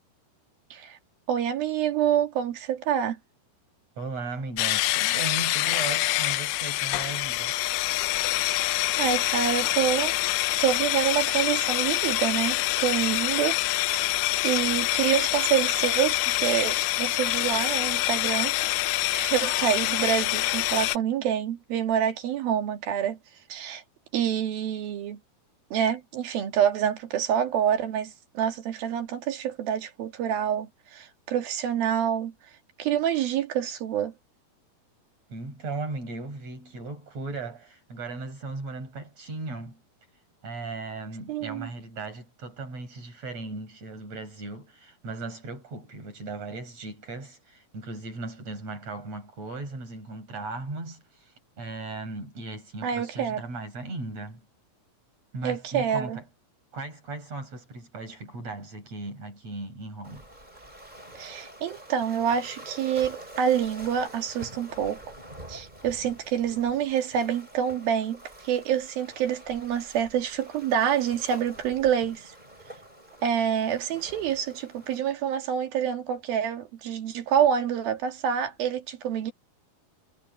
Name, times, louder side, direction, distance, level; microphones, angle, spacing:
voice 1, 1.3-3.2 8.4-10.2 10.6-13.6 13.9-23.2 23.5-23.8 24.1-25.2 25.7-32.3 32.8-34.1 41.3-41.7 52.8-53.4 55.4-56.2 61.2-65.0 65.5-72.3 73.2-79.3, right 9 dB, 70° right, 3.7 m, -27 dB
voice 2, 4.0-7.6 35.3-39.8 40.4-54.4 55.3-56.2 56.7-60.3, right 3 dB, 40° right, 8.0 m, -37 dB
sound 1, 4.6-21.0, left 18 dB, 80° left, 2.6 m, -26 dB
Waves surf, 60.0-75.0, right 1 dB, 10° right, 5.7 m, -46 dB
omnidirectional pair, 4.6 m